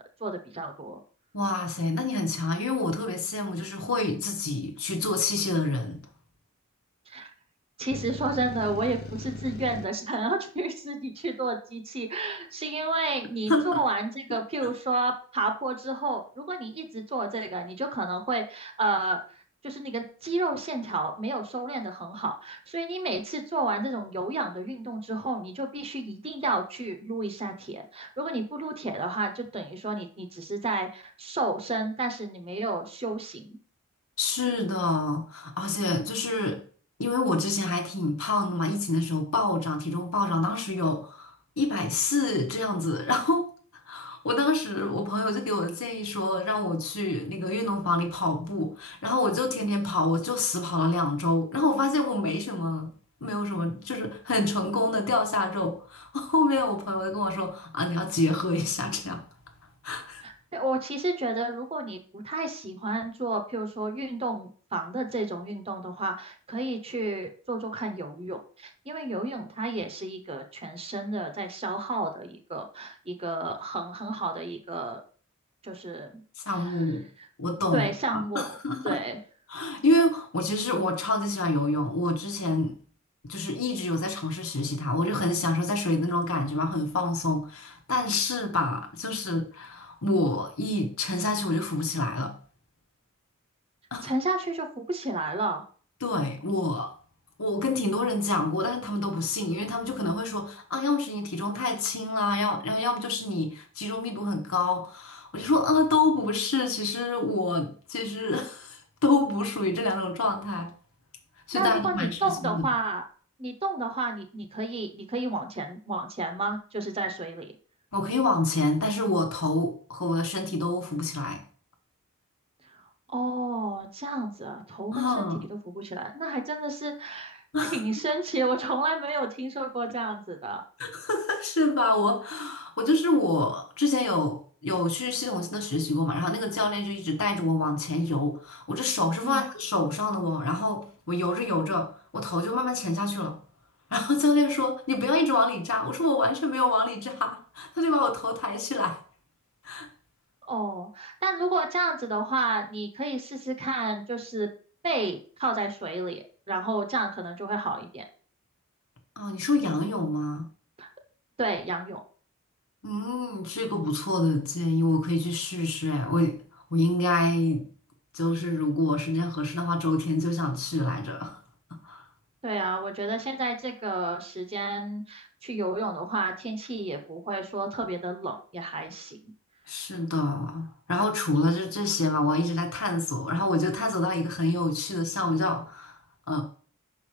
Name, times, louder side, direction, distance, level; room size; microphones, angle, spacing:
voice 1, 0.2-1.0 7.1-7.3 7.8-33.6 60.2-75.0 75.6-76.9 77.7-78.6 78.8-79.2 94.0-95.6 111.5-113.0 113.4-117.5 122.7-122.8 123.1-130.6 139.2-139.5 150.5-154.5 154.8-158.0 160.8-160.9 161.4-162.0 172.4-179.3, right 2 dB, 25° right, 0.8 m, -31 dB
voice 2, 1.3-6.0 13.5-13.8 34.2-36.6 37.0-41.3 41.6-43.5 43.9-52.9 53.2-59.2 59.8-60.2 76.5-77.0 77.4-79.0 79.5-82.8 83.2-92.3 93.9-94.1 96.0-96.9 97.4-110.7 111.5-112.6 117.9-121.4 124.9-125.5 127.5-127.8 130.8-143.4 143.9-149.0 149.6-149.9 159.2-160.5 162.8-166.4 166.7-167.6 168.1-171.4 171.8-172.0 179.7-185.9 186.3-186.4, left 2 dB, 85° left, 1.3 m, -27 dB
sound 1, 7.9-9.8, left 2 dB, 45° left, 0.8 m, -38 dB
5.9 x 5.5 x 3.2 m
head